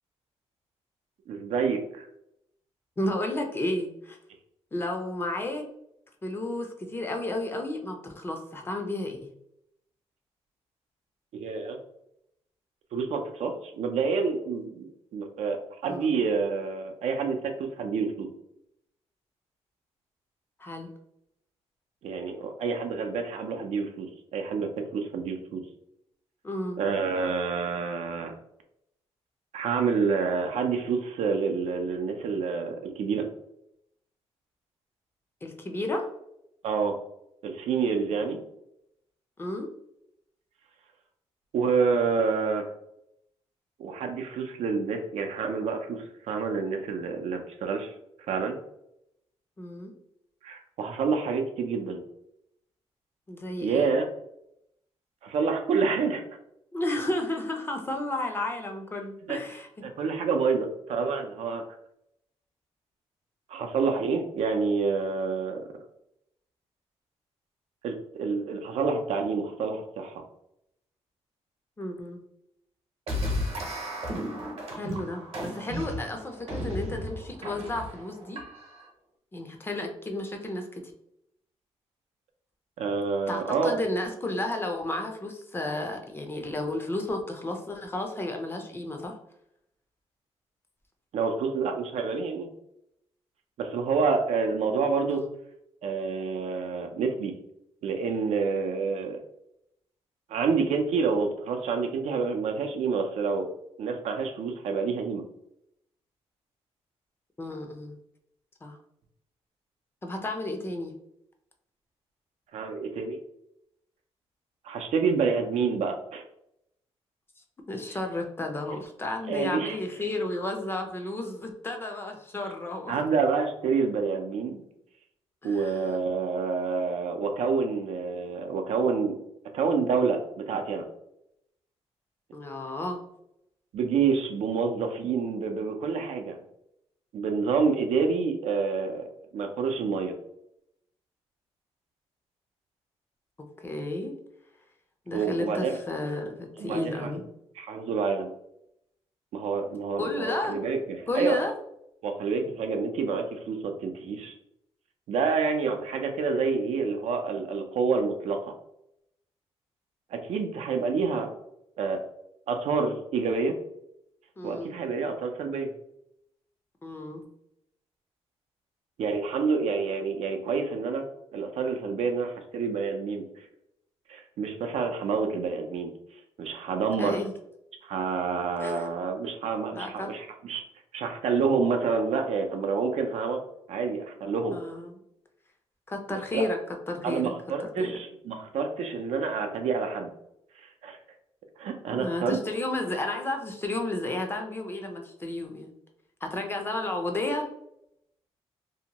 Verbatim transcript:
ازيك؟ بقول لك ايه؟ لو معاك فلوس كتير قوي قوي قوي ما بتخلصش، هتعمل بيها ايه؟ يا فلوس ما بتخلصش مبدئيا. م- م- آه، حد ي- مم. آه، اي حد محتاج فلوس هديله فلوس. حلو. يعني اي حد غلبان هقابله هديله فلوس، اي حد محتاج فلوس هديله فلوس. امم أه هعمل آه، هدي فلوس لل- للناس ال- الكبيره. الكبيرة. اه، السينيورز يعني. امم و وهدي فلوس للناس، يعني هعمل بقى فلوس فاهمة للناس اللي اللي ما بتشتغلش فعلا. امم وهصلح حاجات كتير جدا. زي ايه؟ ياه، هصلح كل حاجة. هصلح العالم كله. كل حاجة بايظة فاهمة اللي هو هصلح ايه يعني. آه، ال- ال- ال- هصلح التعليم وهصلح الصحة. امم حلو ده، بس حلو اصلا فكرة ان انت تمشي توزع فلوس دي، يعني هتحل اكيد مشاكل ناس كتير. اه تعتقد اه. الناس كلها لو معاها فلوس، آه، يعني لو الفلوس ما بتخلص خلاص هيبقى ملهاش قيمة، صح؟ لو الفلوس لا مش هيبقى ليه يعني. بس ما هو آه، الموضوع برضو آه، نسبي. لان آه، عندك انت لو ما بتخلصش عندك انت هيبقى ملهاش قيمة، بس لو الناس معهاش فلوس هيبقى ليها قيمة. امم صح. طب هتعمل ايه تاني؟ هعمل ايه تاني؟ هشتري البني ادمين بقى. الشر ابتدى اهو، ابتدى يعني يعمل لي خير ويوزع فلوس، ابتدى بقى الشر اهو. هبدأ بقى اشتري البني ادمين و... واكون واكون اكون دولة بتاعتي انا، اه. بجيش بموظفين ب... ب... بكل حاجة، بنظام اداري آه، ما يخرش المية. اوكي. داخل و- انت وبعدين في في وبعدين التقيل ه- قوي. هغزو العالم. ما هو ما هو ما كل هو خلي ده، بالك من ح- كل ايوه. ده. ما هو خلي بالك من حاجة، ان انت يبقى معاكي فلوس ما بتنتهيش. ده يعني حاجة كده زي ايه اللي هو ال- القوة المطلقة. اكيد هيبقى ليها آه، اثار ايجابية، واكيد امم هيبقى ليها اثار سلبية. امم يعني الحمد يعني يعني يعني كويس ان انا الاثار السلبيه ان انا هشتري البني ادمين. مش مثلا هموت البني ادمين، مش هدمر، اي. مش ه... مش ه... مش لا ه... مش كتر. ه... مش مش هحتلهم مثلا. لا يعني طب ما انا ممكن فاهمه عادي احتلهم. آه. كتر بس لا، خيرك، كتر انا ما خيرك، كتر خيرك. اخترتش ما اخترتش ان انا اعتدي على حد. انا آه، اخترت. تشتريهم ازاي؟ انا عايزه اعرف تشتريهم ازاي، يعني هتعمل بيهم ايه لما تشتريهم؟ يعني هترجع زمن العبوديه؟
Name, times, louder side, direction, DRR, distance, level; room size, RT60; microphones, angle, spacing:
voice 1, 1.3-2.1 11.3-11.8 12.9-18.3 22.0-25.6 26.8-28.3 29.5-33.3 36.6-36.9 37.4-38.4 41.5-42.7 43.8-47.9 48.3-48.6 50.4-52.0 53.6-54.1 55.2-56.2 59.3-59.4 59.8-61.6 63.5-65.6 67.8-70.2 82.8-83.8 91.1-92.5 93.6-95.2 95.8-97.3 97.8-99.2 100.3-103.5 103.8-105.2 112.5-113.2 114.6-116.2 119.3-119.8 122.9-124.6 125.4-129.2 129.5-130.9 133.7-136.4 137.1-140.1 145.1-145.8 146.6-147.1 147.6-148.3 149.3-151.4 152.0-154.3 155.1-158.5 160.1-161.3 161.8-162.0 162.5-163.5 164.4-165.7 169.0-171.0 171.3-173.5 174.1-175.9 176.4-177.2 177.8-180.7 180.9-183.4 183.7-184.6 186.1-186.4 187.0-190.1 190.6-191.0 191.6-192.4, right 5 dB, 80° right, 4 dB, 0.4 m, -28 dB
voice 2, 3.0-4.2 4.7-5.6 6.2-9.3 15.9-16.1 20.6-20.9 26.4-26.8 35.4-36.0 38.1-38.2 39.4-39.7 49.6-49.9 53.3-53.9 56.7-59.7 71.8-72.2 74.8-78.4 79.3-80.9 83.3-89.2 95.1-95.3 107.4-108.0 108.6-108.8 110.0-110.9 117.7-122.9 125.4-125.8 132.3-133.0 143.6-144.2 145.1-147.2 150.0-150.5 151.1-151.5 164.4-164.8 166.8-167.2 177.0-177.3 178.6-178.8 179.7-180.1 184.5-184.9 185.9-186.6 186.9-187.3 187.8-188.0 191.9-195.7 196.2-197.5, left 1 dB, 20° left, 3 dB, 0.4 m, -32 dB
sound 1, 73.1-78.9, equal, 60° right, 0.8 m, -34 dB
2.7 x 2.1 x 2.8 m, 0.78 s
cardioid pair, 120°, 11 cm